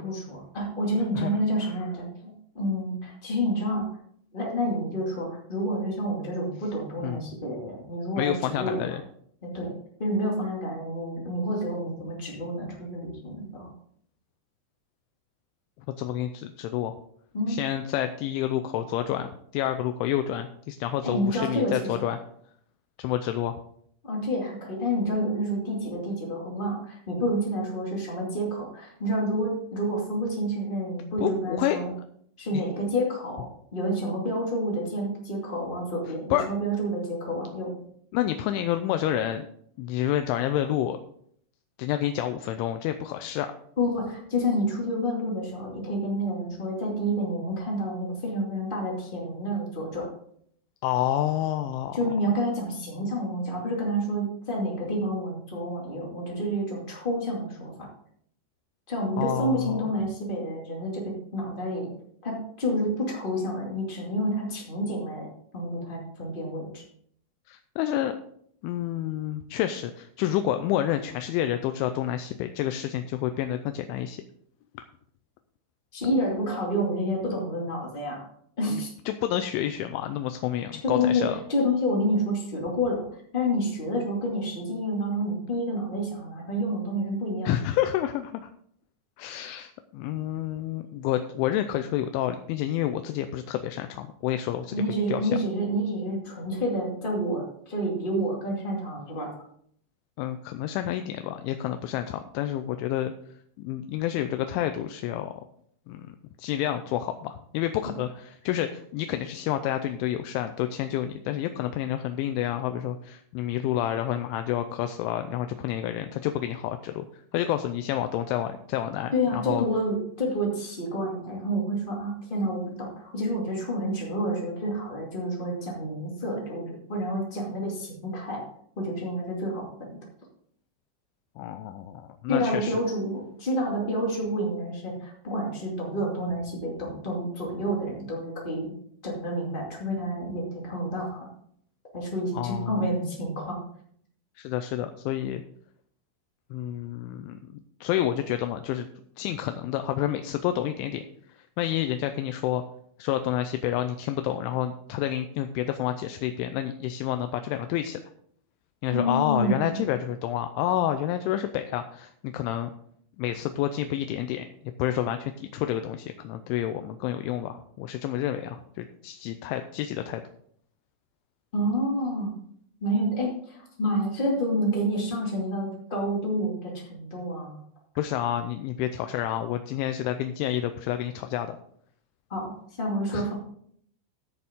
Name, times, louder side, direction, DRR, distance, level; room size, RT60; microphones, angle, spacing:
voice 1, 0.0-3.9 4.3-8.8 9.5-9.7 10.0-13.7 17.3-17.6 21.0-21.9 24.0-31.9 32.4-37.7 43.8-50.1 51.9-57.9 58.9-61.9 62.2-65.3 65.5-66.8 75.9-78.2 78.6-78.9 80.8-83.0 83.3-87.5 94.7-99.3 119.1-128.4 128.7-130.0 132.3-138.7 139.0-141.3 141.9-143.6 158.9-159.8 171.5-172.3 172.8-177.6 182.3-182.5 182.8-183.3, equal, 45° left, -3 dB, 0.6 m, -29 dB
voice 2, 8.2-9.0 16.0-16.9 17.5-22.2 23.0-23.6 31.2-31.8 32.5-32.6 36.3-36.5 38.1-39.5 39.8-41.0 41.8-43.5 50.8-52.0 59.2-59.8 67.5-68.2 68.6-74.2 78.7-81.4 87.5-88.5 89.2-94.8 95.1-95.4 100.2-103.1 103.6-105.3 105.9-117.0 117.3-119.7 131.4-132.8 142.3-142.9 144.4-145.4 146.5-148.9 149.2-151.0 151.6-152.6 153.0-158.0 158.8-162.7 163.2-164.5 164.8-170.2 178.0-181.6 183.1-183.3, left 12 dB, 85° left, 8 dB, 3.0 m, -29 dB
16.0 x 6.9 x 3.7 m, 0.66 s
omnidirectional pair, 5.5 m